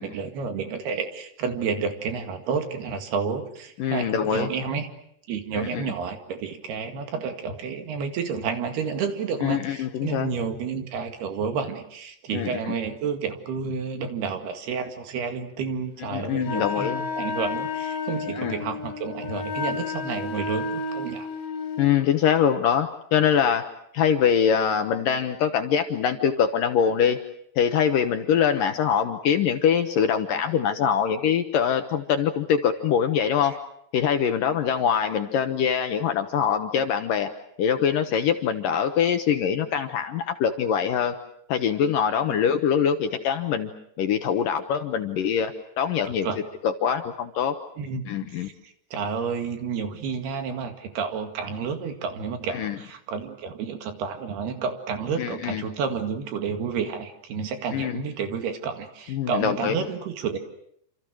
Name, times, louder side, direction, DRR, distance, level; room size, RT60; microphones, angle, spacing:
voice 1, 0.0-4.9 5.3-21.3 46.2-46.4 47.8-60.4, right 5 dB, 70° right, 6 dB, 4.0 m, -30 dB
voice 2, 3.8-4.5 5.5-5.8 9.4-10.3 12.3-12.6 16.1-17.0 18.4-18.6 21.8-23.7 23.9-27.2 27.6-33.6 33.9-37.3 37.6-41.2 41.5-43.7 44.0-46.3 46.6-47.6 48.1-48.5 52.5-52.7 55.2-55.6 57.7-58.0 59.1-59.8, left 8 dB, 65° left, 7 dB, 2.4 m, -23 dB
Wind instrument woodwind instrument, 16.4-22.0, left 4 dB, 45° left, 3.9 m, -31 dB
28.0 x 27.5 x 6.3 m, 0.71 s
omnidirectional pair, 4.9 m